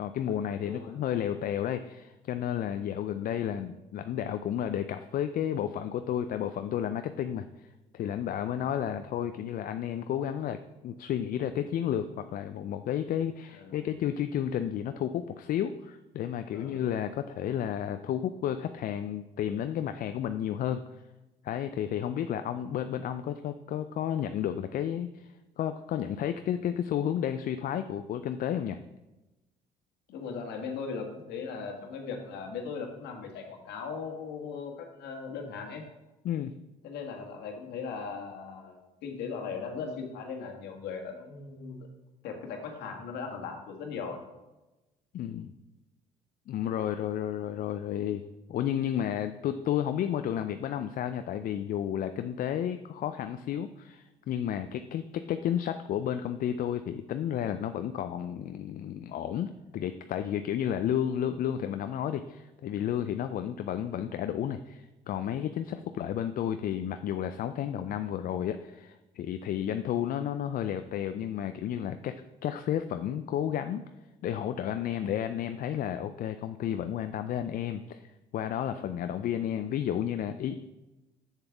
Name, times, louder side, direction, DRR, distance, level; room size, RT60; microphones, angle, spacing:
voice 1, 0.0-7.7 7.9-10.6 10.8-20.8 21.4-28.8 36.2-36.5 45.1-45.5 46.5-48.2 48.5-73.8 74.2-80.7, left 10 dB, 55° left, 9 dB, 0.4 m, -32 dB
voice 2, 0.6-0.9 8.3-8.6 13.5-13.8 16.5-16.8 22.3-22.6 30.1-35.8 36.8-41.9 42.2-44.2 74.8-75.0 78.8-79.1, left 5 dB, 70° left, 3 dB, 1.5 m, -39 dB
7.3 x 6.8 x 3.5 m, 1.0 s
supercardioid pair, 65°, 18 cm